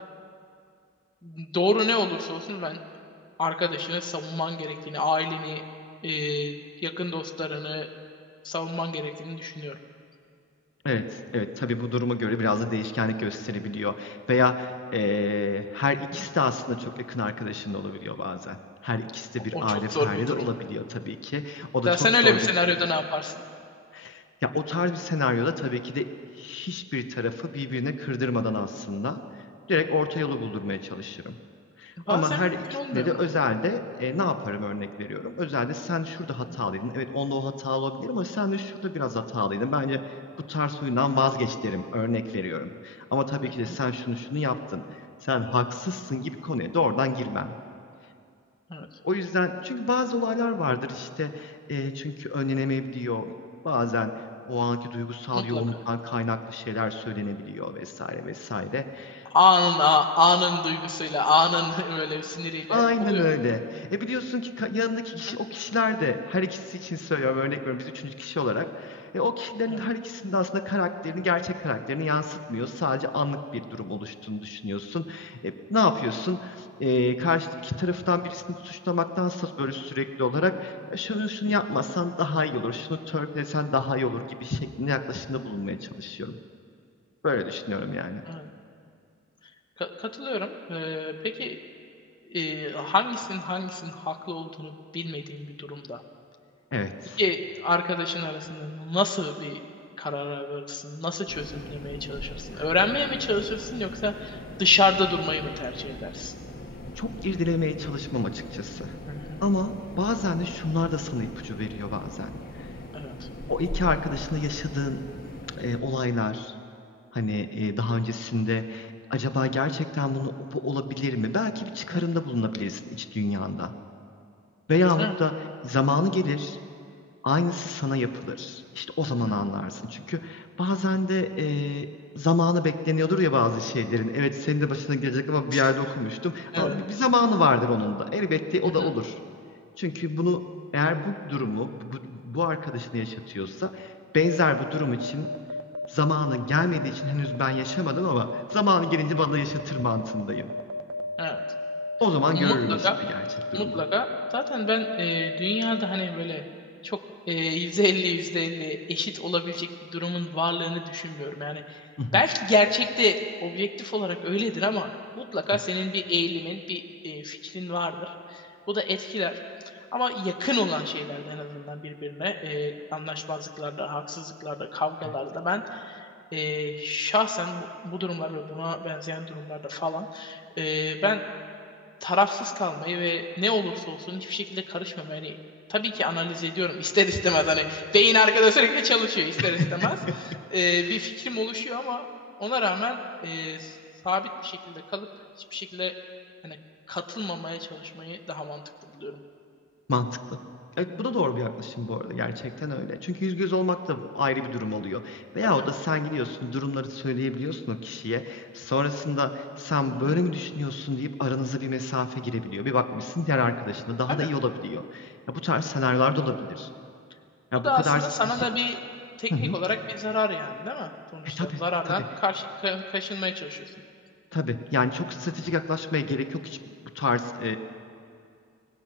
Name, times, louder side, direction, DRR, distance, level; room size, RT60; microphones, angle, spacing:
voice 1, 1.2-2.8 3.4-5.6 6.0-6.6 6.8-7.9 8.4-9.8 16.1-16.2 19.5-20.5 21.9-23.3 32.1-33.2 36.5-36.6 43.4-43.8 48.7-48.9 55.3-55.6 59.3-63.3 65.3-65.4 69.7-69.8 88.3-88.5 89.8-91.6 92.3-96.0 97.2-99.6 100.0-106.3 109.1-109.4 112.9-113.3 121.9-122.0 125.0-125.1 129.0-129.4 135.5-135.6 136.5-136.8 138.6-138.9 151.2-151.4 152.3-153.0 153.5-154.1 154.3-156.4 156.8-157.0 157.3-161.9 162.1-169.4 169.6-181.2 182.0-185.3 185.7-192.1 192.4-193.8 194.0-195.1 195.5-195.9 196.4-196.6 196.9-199.2 200.8-201.1 210.0-210.2 214.1-214.3 217.6-218.8 219.2-223.7, left 3 dB, 25° left, 5 dB, 1.0 m, -27 dB
voice 2, 10.8-18.6 18.8-21.9 22.2-22.4 23.9-26.0 26.4-29.2 29.7-31.3 31.8-32.6 32.9-40.0 40.5-44.8 45.2-47.5 49.0-53.3 53.6-54.1 54.5-59.2 62.7-86.3 87.2-88.2 96.7-97.2 102.5-102.6 107.0-109.0 109.4-112.3 112.6-112.7 113.5-115.0 115.6-116.5 117.1-123.7 124.7-125.3 125.6-126.6 127.2-131.9 132.1-139.1 139.8-140.5 140.7-145.3 145.9-150.5 152.0-153.2 153.5-153.8 162.0-162.2 189.4-190.1 190.8-190.9 199.9-200.4 200.8-216.7 217.5-218.0 219.3-219.6 221.4-221.9 224.3-226.6 226.9-227.6, left 3 dB, 75° left, 9 dB, 0.8 m, -27 dB
sound 1, 101.3-115.8, left 1 dB, 50° left, 1.7 m, -39 dB
sound 2, 144.2-155.9, left 2 dB, 85° right, 0.7 m, -32 dB
24.5 x 19.0 x 6.0 m, 2.3 s
head